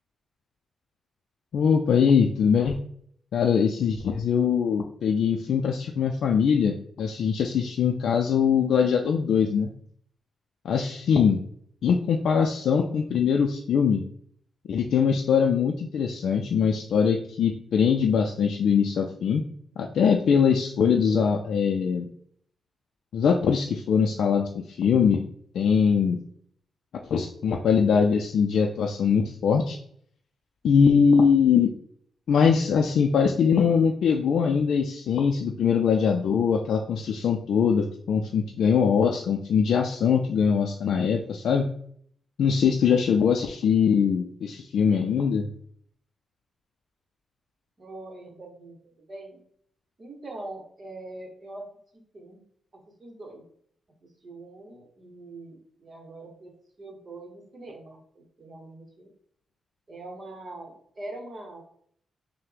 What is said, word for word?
Opa, aí, tudo bem? Cara, esses dias eu peguei o filme para assistir com minha família. A gente assistiu em casa o Gladiador dois, né? Assim, em comparação com o primeiro filme, ele tem uma história muito interessante, uma história que prende bastante do início ao fim, até pela escolha dos, a- é, dos atores que foram escalados para o filme. Tem atores com uma qualidade assim, de atuação muito forte. E mas assim, parece que ele não, não pegou ainda a essência do primeiro Gladiador, aquela construção toda, que foi um filme que ganhou Oscar, um filme de ação que ganhou Oscar na época, sabe? Não sei se tu já chegou a assistir esse filme ainda. Oi, Davi, tudo bem? Então, é, eu assisti sim, assisti os dois. Assisti o um e, e agora fui assistir o dois no cinema, porque realmente é uma, era uma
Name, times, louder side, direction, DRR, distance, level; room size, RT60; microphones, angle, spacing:
voice 1, 1.5-2.8 3.3-9.7 10.6-11.4 11.8-14.1 14.7-19.4 19.8-22.1 23.1-25.2 25.5-26.2 27.1-29.8 30.6-31.7 32.3-41.7 42.4-45.5, left 6 dB, 70° left, 1 dB, 0.3 m, -22 dB
voice 2, 47.8-49.4 50.0-51.7 52.1-52.4 52.7-53.4 54.2-56.5 56.8-59.1 59.9-61.6, right 2 dB, 30° right, 2 dB, 0.9 m, -43 dB
5.6 x 2.1 x 3.3 m, 0.64 s
wide cardioid pair, 155°, 0 cm